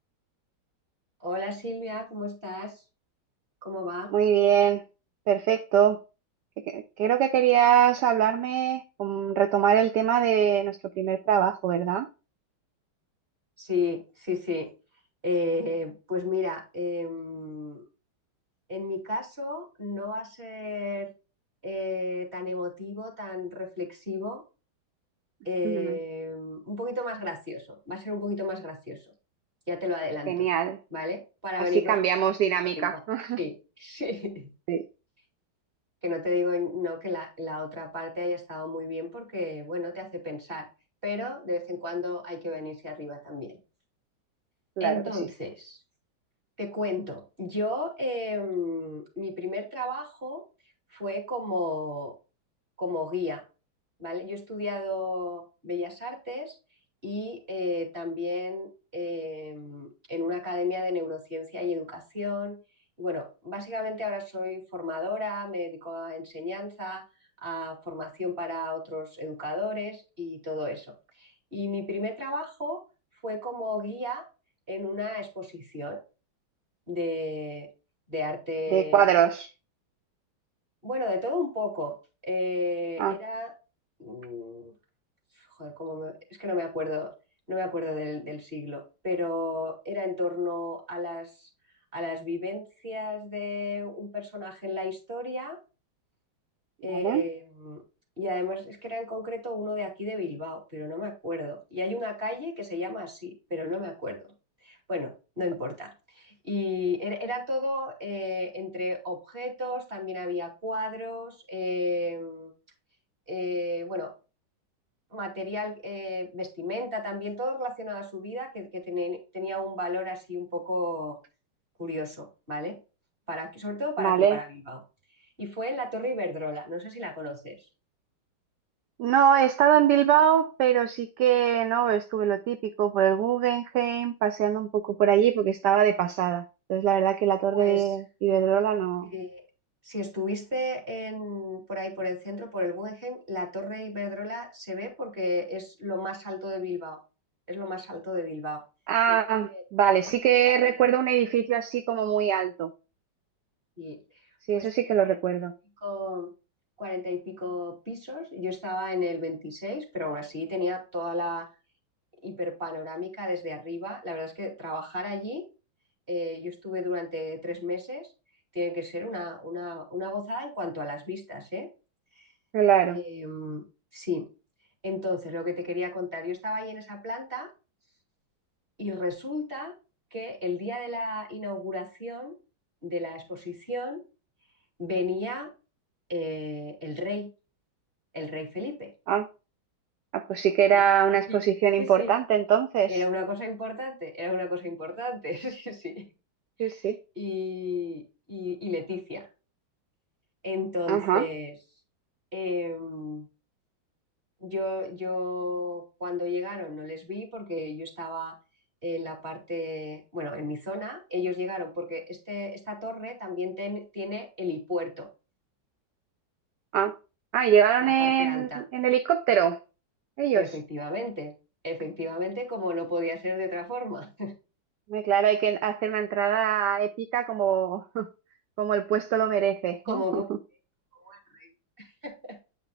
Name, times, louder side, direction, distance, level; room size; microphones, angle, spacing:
voice 1, 1.2-2.7 3.6-4.1 13.6-14.7 15.2-17.8 18.7-21.1 21.6-24.4 25.4-29.0 29.7-30.5 30.9-32.0 32.8-33.0 33.4-34.5 36.0-40.7 41.0-43.6 44.8-45.8 46.6-50.4 50.9-52.1 52.8-53.4 54.0-56.6 57.0-62.6 63.0-67.0 67.4-70.9 71.2-72.8 73.2-74.2 74.7-76.0 76.9-77.7 78.1-79.0 80.8-81.9 82.2-83.5 84.0-84.7 85.4-86.1 86.4-87.1 87.5-91.5 91.9-95.6 96.8-97.8 98.2-104.2 104.6-112.5 113.3-114.1 115.1-121.2 121.8-122.8 123.3-124.8 125.4-127.5 137.5-137.9 139.1-139.4 139.8-147.0 147.5-148.6 149.1-149.6 150.4-150.7 153.8-154.0 154.5-154.7 155.0-155.2 155.8-156.3 156.8-161.5 162.2-165.4 166.1-168.1 168.5-171.7 172.2-172.3 172.9-173.6 173.9-174.3 174.8-177.5 178.8-179.7 180.1-182.3 182.8-184.0 184.8-185.5 186.1-187.3 188.1-188.9 190.7-190.8 191.3-191.4 191.8-192.1 192.9-196.0 196.6-196.8 197.2-198.0 198.3-199.3 200.4-201.5 202.3-203.3 204.4-208.3 208.8-215.1 217.8-218.6 220.3-221.3 221.6-224.3 229.8-230.3 231.0-231.5 231.8-232.4, left 2 dB, 25° right, 2.7 m, -33 dB
voice 2, 4.1-4.8 5.3-6.0 6.7-12.1 25.6-26.0 30.3-30.8 31.6-33.4 34.7-34.8 44.8-45.0 78.7-79.5 83.0-83.2 96.9-97.3 124.0-124.4 129.0-136.4 136.7-139.1 148.9-152.7 154.5-155.5 172.5-173.0 189.1-189.3 190.1-192.9 196.6-197.0 200.9-201.3 216.7-216.9 217.3-219.6 220.2-220.5 224.9-228.1 228.6-230.2, right 9 dB, 70° right, 1.1 m, -23 dB
9.4 x 5.8 x 2.3 m
omnidirectional pair, 2.2 m